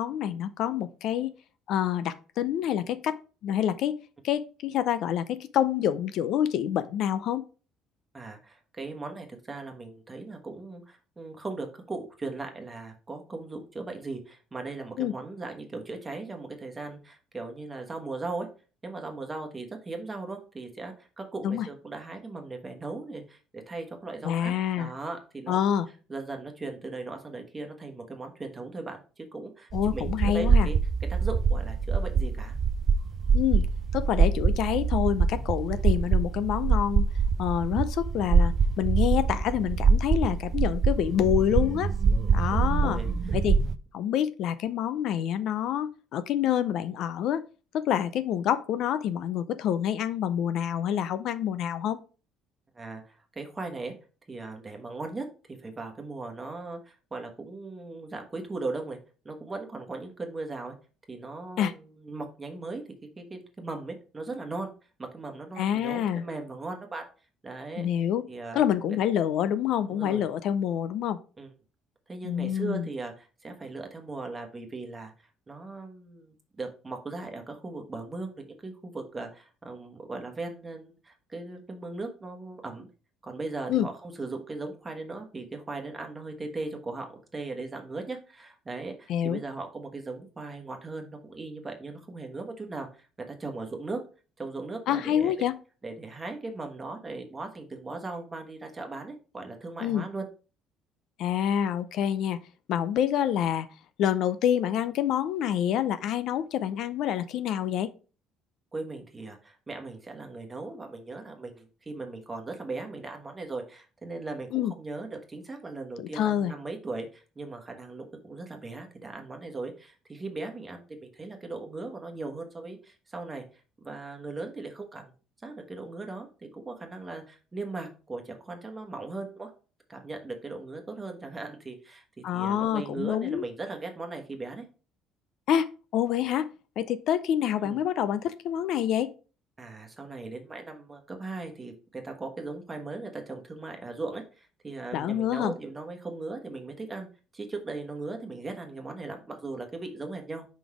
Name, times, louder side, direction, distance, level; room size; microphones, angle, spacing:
voice 1, 0.0-1.3 1.7-4.0 4.2-7.4 15.0-15.1 21.4-21.7 24.2-24.9 25.5-25.9 29.7-30.7 33.3-33.7 33.9-37.0 37.4-41.9 42.3-43.0 43.3-43.6 43.9-47.4 47.7-52.0 61.6-61.7 65.6-66.2 67.8-68.2 68.5-71.2 72.2-72.9 83.7-83.9 89.1-89.4 94.9-95.6 99.8-100.0 101.2-102.4 102.7-103.7 104.0-107.9 114.5-114.7 116.0-116.5 132.2-133.5 135.5-136.5 136.8-139.1 144.9-145.5, left 10 dB, 65° left, 0.4 m, -27 dB
voice 2, 8.1-18.5 18.8-25.6 26.1-30.8 31.1-32.6 42.3-43.3 52.7-53.9 54.3-59.0 59.2-60.7 61.1-62.8 63.2-64.7 65.0-67.1 67.4-67.9 68.3-68.6 69.9-70.2 71.4-71.5 72.1-75.1 75.5-82.9 83.2-94.0 94.4-95.5 95.8-100.2 108.7-123.4 123.8-125.1 125.4-129.5 129.9-134.6 137.6-137.8 139.6-147.1 147.3-150.4, right 3 dB, 20° right, 1.2 m, -38 dB
sound 1, 29.7-43.7, right 5 dB, 40° right, 0.4 m, -24 dB
5.2 x 3.9 x 4.7 m
cardioid pair, 135°, 0 cm